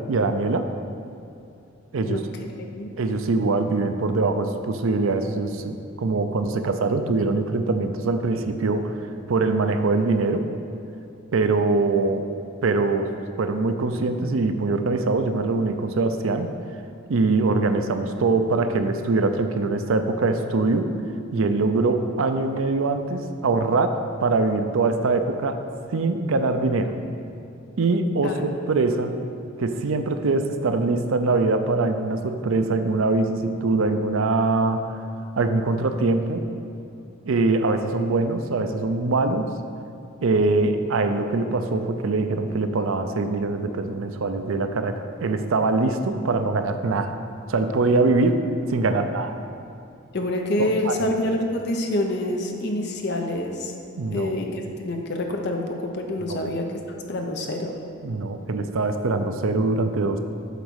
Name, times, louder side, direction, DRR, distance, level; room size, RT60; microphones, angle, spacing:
voice 1, 0.1-0.7 1.9-2.2 3.0-8.9 9.3-10.5 11.3-12.3 12.6-13.1 13.4-16.5 17.1-20.9 21.3-25.6 25.9-27.0 27.8-29.2 29.6-35.0 35.4-36.5 37.3-39.5 40.2-47.1 47.5-48.4 48.7-49.3 50.6-51.1 54.0-54.4 56.3-56.5 58.0-60.2, right 3 dB, 75° right, 8 dB, 0.5 m, -23 dB
voice 2, 50.1-53.7 54.1-56.7 57.1-57.8, left 1 dB, 50° left, 2 dB, 0.8 m, -27 dB
8.2 x 4.1 x 6.3 m, 2.6 s
head